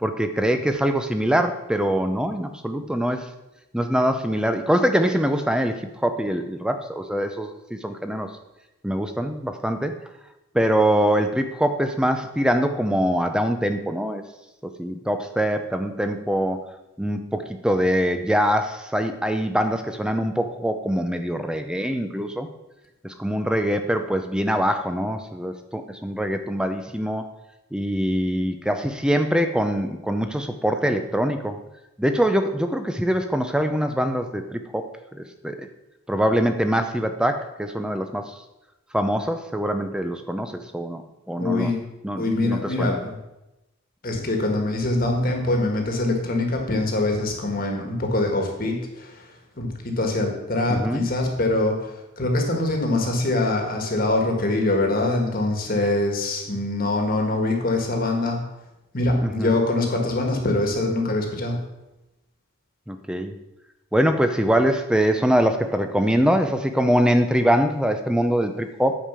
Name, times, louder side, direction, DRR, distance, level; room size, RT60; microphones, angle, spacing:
voice 1, 0.0-3.2 3.7-8.3 8.8-10.0 10.5-14.2 14.8-16.6 17.0-22.5 23.0-27.2 27.7-31.6 32.0-34.8 35.4-35.7 36.1-38.3 38.9-41.0 41.3-41.7 42.0-43.0 50.7-51.1 59.2-59.6 62.9-63.4 63.9-68.9, equal, 5° right, 7 dB, 0.5 m, -23 dB
voice 2, 41.4-41.8 42.2-43.2 44.0-49.3 49.6-58.4 58.9-61.6, left 2 dB, 40° left, 2 dB, 1.6 m, -24 dB
9.0 x 4.9 x 6.8 m, 0.96 s
head